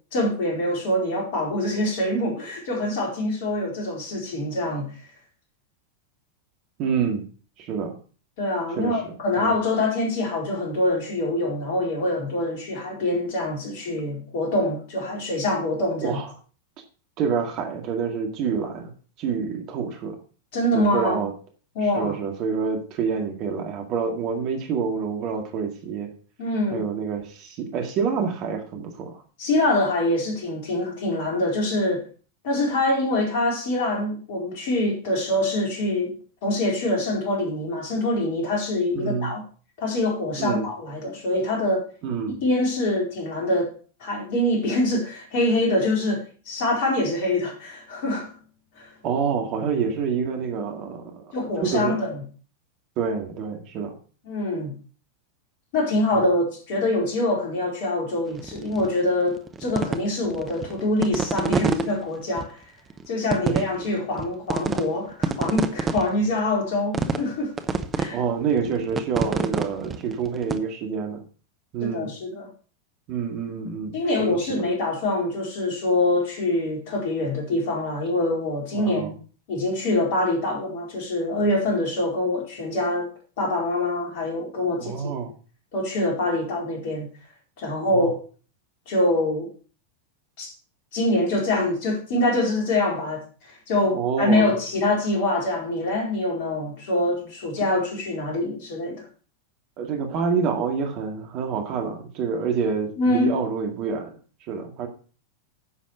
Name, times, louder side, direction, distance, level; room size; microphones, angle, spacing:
voice 1, 0.1-4.9 8.4-16.2 20.5-21.2 21.7-22.2 26.4-26.9 29.4-32.0 32.4-36.2 36.4-39.4 39.8-41.9 42.4-43.7 44.0-48.3 48.8-48.9 51.3-52.2 54.3-54.7 55.7-62.6 63.1-67.6 68.0-68.2 71.8-72.5 73.9-79.1 79.5-83.1 83.4-84.9 85.7-87.1 87.6-88.1 88.9-89.5 90.4-90.5 90.9-99.1 103.0-103.3, left 1 dB, 50° left, 4.4 m, -25 dB
voice 2, 6.8-7.3 7.6-8.0 8.8-9.0 9.4-9.5 16.0-16.3 17.2-18.9 19.2-20.2 20.7-21.3 21.8-26.1 26.7-29.2 38.9-39.3 40.4-40.7 42.0-42.4 49.0-51.4 51.6-52.0 53.0-53.9 56.1-56.2 63.5-63.6 68.1-71.2 71.7-72.1 73.1-74.6 78.7-79.1 84.6-85.3 87.9-88.1 93.9-94.6 97.6-97.7 99.8-104.9, right 6 dB, 40° right, 2.1 m, -27 dB
Winter Festival Fireworks, 58.4-58.9 59.3-61.9 62.4-62.5 62.9-63.1 63.3-64.2 64.5-64.9 65.1-66.4 66.9-67.3 67.6-68.1 68.5-70.6, right 5 dB, 20° right, 0.9 m, -26 dB
10.5 x 7.4 x 4.9 m
figure-of-eight pair, 90°, 0 cm